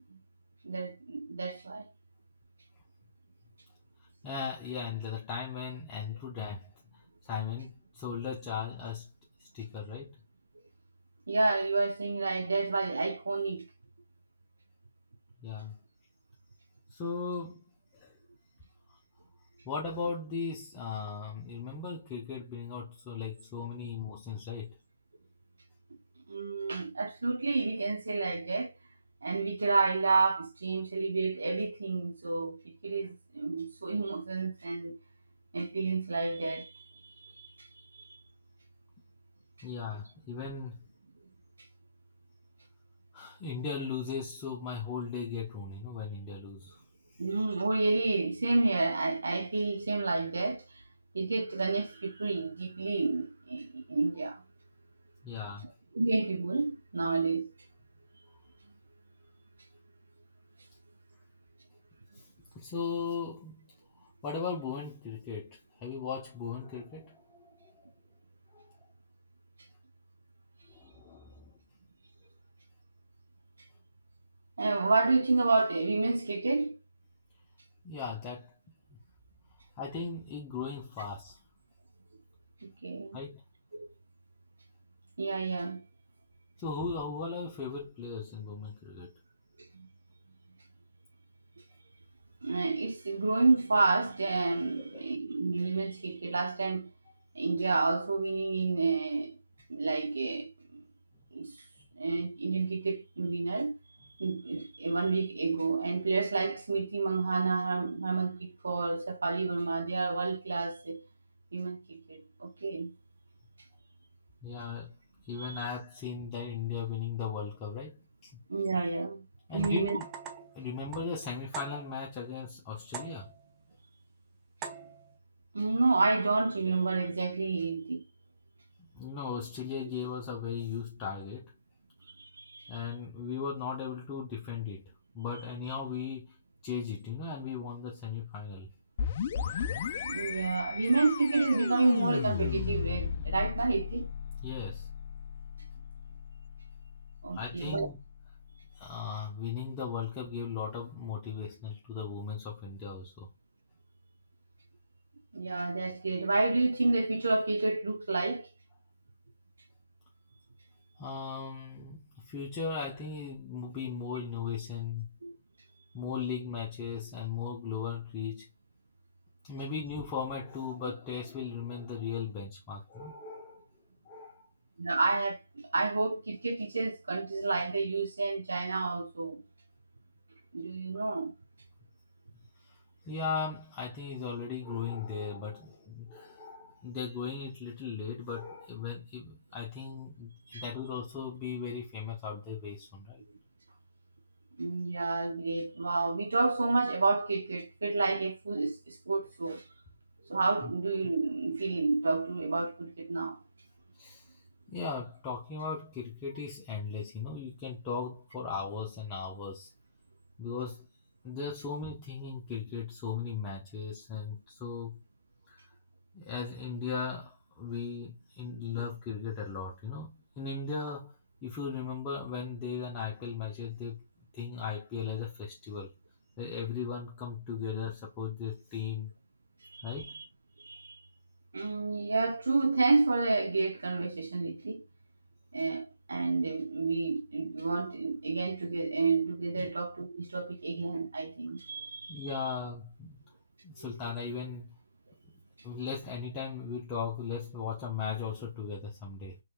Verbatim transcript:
That that's why. Uh, yeah, and the time when Andrew danced, Simon Soldier charged a st- sticker, right? Yeah, you are saying right. That's why iconic. Yeah. So, what about this? Um, you remember cricket bring out so like so many emotions, right? Mm, absolutely, we can say like that. And we cry, laugh, stream, celebrate everything. So cricket is um, so emotions and, and feelings like that. Yeah. Even India loses, so my whole day get ruined. You know when India lose. Mm, oh, really? Same here. I, I feel same like that. Cricket connects people deeply in, in, in India. Yeah. Indian people nowadays. So, what about Bhuvan cricket? Have you watched Bhuvan cricket? Uh, what do you think about uh, women's cricket? Yeah, that I think it growing fast, Okay. right? Yeah, yeah. So, who who are your favorite players in Bhuvan cricket? Uh, it's growing fast. Um, in women's cricket. Last time, India also winning in uh, like uh, uh, Indian cricket winner uh, one week ago. And players like Smriti Manghana, Har- Harmanpreet Kaur, Safali Verma, they are world class women cricket. Okay. Yeah, even I have seen the India winning the World Cup, right? Yeah, yeah. And In do women, you remember the semi-final match against Australia? no, I don't remember exactly. No, Australia gave us a very huge target, and we were not able to defend it. But anyhow, we changed it, you know, and we won the semi-final. Yeah, women's cricket is becoming more competitive uh, right now, Hiti. Yes, I Okay. think uh, winning the World Cup gave a lot of motivational to the women of India also. Yeah, that's great. Why do you think the future of cricket looks like? Um, future, I think it will be more innovation, more league matches, and more global reach. Maybe new format too, but test will remain the real benchmark. No, I have. I hope cricket teaches countries like the U S A and China also. Do you know? Yeah, I think it's already growing there, but they're growing it little late. But when if, I think that will also be very famous out there very soon, right? Mm, yeah, great. Wow, we talk so much about cricket. Felt like a full s- sports show. So how do you feel talk to about cricket now? Yeah, talking about cricket is endless. You know, you can talk for hours and hours because there are so many things in cricket, so many matches, and so as India, we in, love cricket a lot. You know, in India, if you remember when there's an I P L matches, they think I P L as a festival where everyone come together, support their team, right? Mm, yeah, true. Thanks for a great conversation, Niti. Uh, and uh, we want again to get uh, together talk to this topic again. I think. Yeah, Sultana. Even let's anytime we talk, let's watch a match also together someday.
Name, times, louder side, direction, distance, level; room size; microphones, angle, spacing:
voice 1, 0.6-1.9 11.3-13.6 26.3-28.7 29.2-35.0 35.5-38.1 47.2-50.6 51.1-54.4 55.9-57.5 74.6-76.8 82.6-83.2 83.7-83.9 85.2-85.8 89.7-89.9 92.4-96.9 97.3-99.3 99.7-100.8 101.3-101.7 102.0-103.8 104.2-111.0 111.5-112.9 115.4-115.6 118.5-119.3 119.5-120.0 125.5-128.0 132.2-132.8 140.0-144.1 147.2-147.9 155.3-158.5 165.2-165.4 174.8-179.4 180.5-181.3 190.5-190.6 194.6-199.6 200.3-203.4 218.6-218.7 229.6-230.3 230.6-231.0 231.5-234.8 235.5-242.6 243.8-244.0, right 3 dB, 70° right, 0.6 m, -30 dB
voice 2, 4.2-9.1 9.4-10.2 15.4-15.8 16.9-17.6 18.0-18.1 18.9-19.0 19.6-24.7 39.6-40.8 43.1-46.8 47.1-47.2 55.2-55.7 62.1-62.3 62.5-67.9 68.5-68.6 70.7-71.5 77.8-78.6 79.8-81.4 83.1-83.4 86.6-89.2 94.9-95.1 114.4-114.9 115.2-118.0 118.2-118.3 119.5-120.1 120.5-123.3 128.9-131.5 132.7-136.4 136.6-138.7 144.4-144.9 147.3-148.0 148.7-153.3 161.0-165.1 165.9-168.5 169.4-173.6 174.0-174.5 182.6-182.8 183.0-193.2 200.6-200.7 204.0-204.4 204.7-209.7 210.4-210.9 211.2-215.0 215.5-215.7 216.1-221.1 221.4-224.0 224.3-225.9 226.4-229.1 229.8-230.2 239.5-239.7 242.1-243.2 243.6-244.8 245.6-249.4, left 6 dB, 20° left, 0.8 m, -37 dB
sound 1, 119.5-122.2 122.9-123.5 124.6-125.2, right 6 dB, 15° right, 0.5 m, -44 dB
sound 2, 139.0-148.5, left 8 dB, 40° left, 0.3 m, -36 dB
4.5 x 3.2 x 2.2 m
figure-of-eight pair, 145°, 0 cm